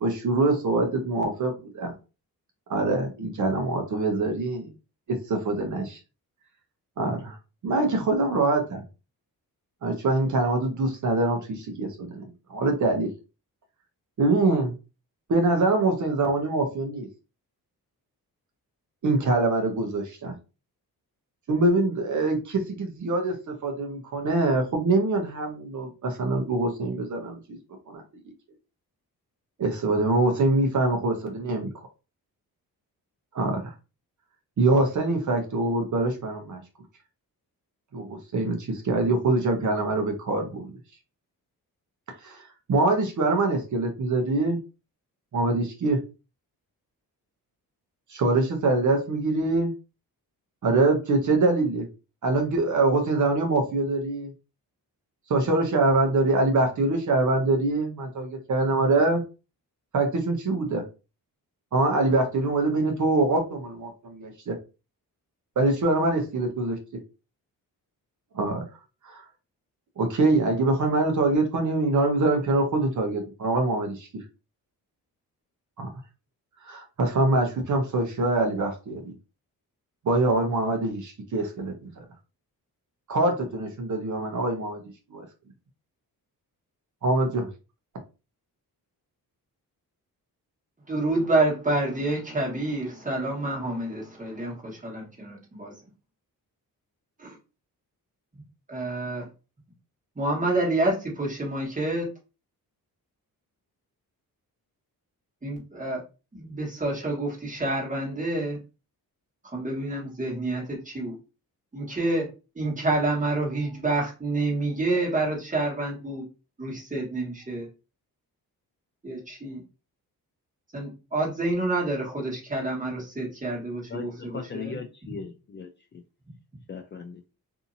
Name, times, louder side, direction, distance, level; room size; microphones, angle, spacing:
voice 1, 0.0-1.9 2.7-4.7 5.3-6.0 7.0-7.4 7.6-8.8 9.8-12.2 12.5-13.1 14.2-14.7 15.3-17.1 19.0-20.3 21.5-23.3 23.6-27.4 27.9-28.0 29.6-31.7 33.3-33.7 34.6-36.6 37.9-40.7 42.2-42.4 42.7-44.6 45.3-46.0 48.1-49.7 50.6-51.8 52.2-54.3 55.3-59.2 59.9-60.8 61.7-64.5 65.6-66.8 68.3-68.6 69.0-69.2 70.0-74.1 75.8-75.9 76.7-79.1 80.0-82.0 83.1-84.8 85.1-85.3 87.0-87.5, right 2 dB, 50° right, 0.7 m, -24 dB
voice 2, 90.9-95.7 97.2-97.3 98.7-99.2 100.2-102.1 105.4-106.0 106.3-108.6 109.5-111.1 111.7-112.2 112.6-116.2 116.6-117.7 119.0-119.6 120.7-124.8, right 2 dB, 20° right, 1.4 m, -28 dB
voice 3, 123.9-125.7 126.7-127.2, left 5 dB, 30° left, 0.4 m, -37 dB
2.7 x 2.6 x 2.6 m
cardioid pair, 95°, 37 cm